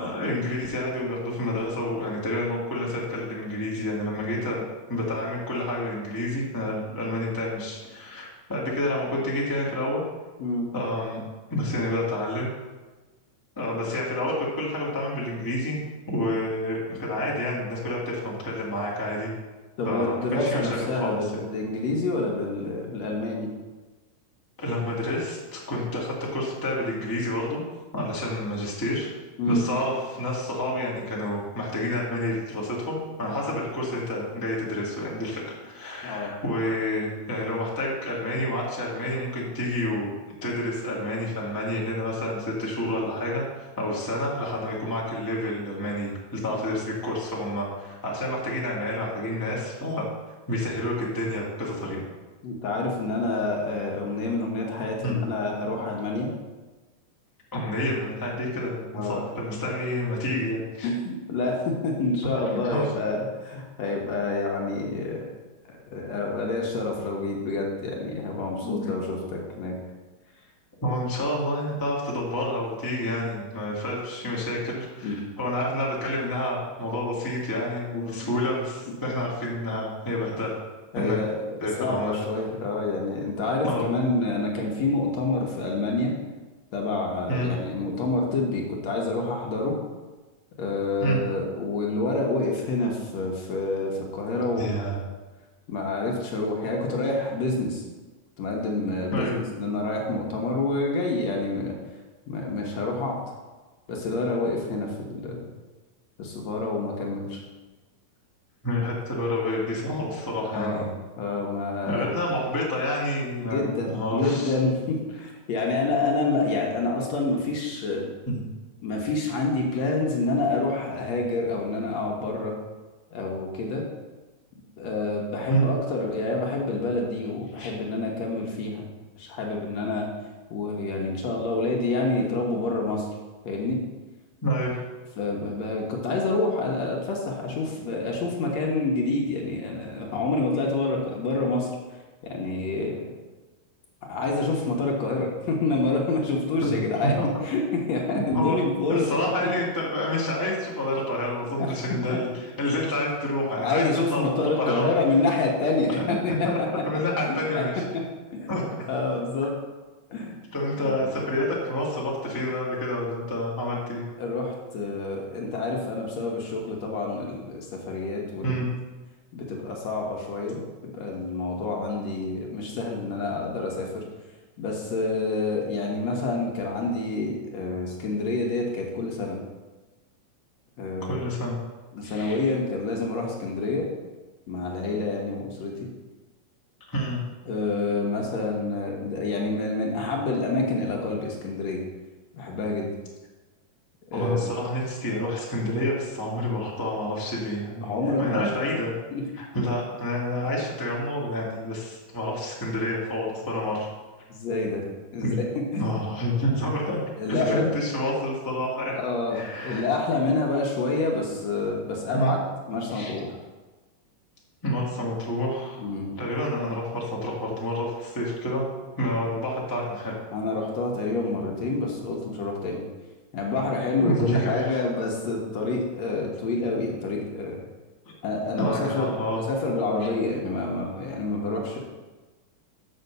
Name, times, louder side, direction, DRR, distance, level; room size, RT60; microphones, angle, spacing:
voice 1, 0.0-4.6 4.9-10.0 10.7-11.2 11.5-12.5 13.6-15.8 16.1-19.3 19.8-21.4 24.6-27.6 27.9-29.1 29.4-40.1 40.4-50.0 50.5-52.0 55.0-55.2 57.5-60.9 62.7-62.8 68.6-69.0 70.8-80.6 80.9-81.2 81.6-82.2 83.6-83.8 87.3-87.5 91.0-91.2 94.6-95.0 99.1-99.4 108.6-110.9 111.8-114.5 118.3-118.4 125.5-125.7 127.6-127.7 134.4-134.8 146.6-146.8 147.0-147.3 148.3-148.6 148.9-154.9 156.0-157.8 158.5-158.9 160.5-164.1 168.4-168.6 181.1-181.6 182.0-182.4 186.9-187.2 194.1-197.9 198.2-198.9 199.4-203.9 205.2-205.3 205.7-207.0 207.3-209.0 209.3-209.9 212.1-212.4 212.9-213.1 214.6-215.9 216.2-218.6 219.0-220.1 224.0-224.8 228.6-229.4, left 1 dB, 15° left, -5 dB, 0.8 m, -29 dB
voice 2, 19.8-23.5 29.4-29.7 36.0-36.3 52.4-56.3 58.9-59.2 59.6-59.8 60.8-65.2 65.7-69.7 75.0-75.2 77.9-78.3 80.9-86.1 86.7-89.8 90.6-95.0 95.7-97.8 98.4-101.7 102.3-103.2 103.9-105.4 106.2-107.4 110.4-110.8 111.2-112.1 113.5-118.1 118.8-122.5 123.1-123.8 124.8-128.8 129.2-130.1 130.5-133.1 133.5-133.8 135.2-141.7 142.2-143.1 144.1-147.1 147.4-149.5 151.6-151.7 152.1-152.2 153.6-156.5 157.2-157.6 157.9-158.0 158.3-158.5 158.9-159.6 160.1-160.4 160.8-161.3 164.2-168.5 169.3-174.0 174.6-179.4 180.8-181.2 181.9-183.9 184.5-185.7 187.5-191.8 192.3-192.9 194.1-194.5 197.8-198.6 199.1-199.2 204.3-204.8 205.1-205.8 207.2-207.7 208.9-213.4 215.8-216.1 220.3-222.8 223.3-227.6 228.2-229.1 229.5-231.8, left 3 dB, 65° left, -1 dB, 2.1 m, -27 dB
6.7 x 5.8 x 6.7 m, 1.2 s
omnidirectional pair, 3.7 m